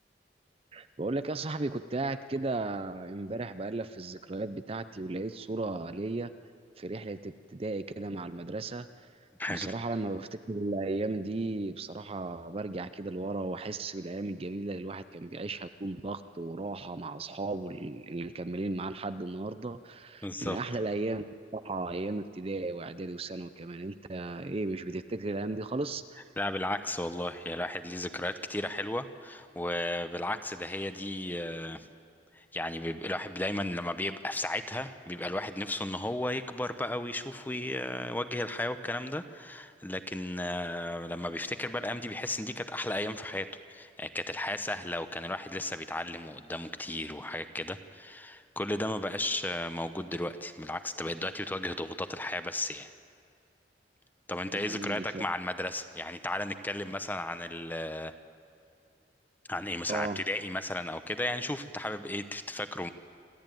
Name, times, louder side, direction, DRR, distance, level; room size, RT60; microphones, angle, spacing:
voice 1, 0.7-6.3 6.8-9.1 9.5-21.3 21.5-26.2 54.5-55.2 59.9-60.2, right 2 dB, 35° right, 11 dB, 0.6 m, -35 dB
voice 2, 9.4-9.7 20.2-20.6 26.4-31.8 32.3-52.9 54.3-58.1 59.5-62.9, left 1 dB, 10° left, 10 dB, 0.8 m, -34 dB
26.5 x 13.5 x 9.1 m, 2.4 s
head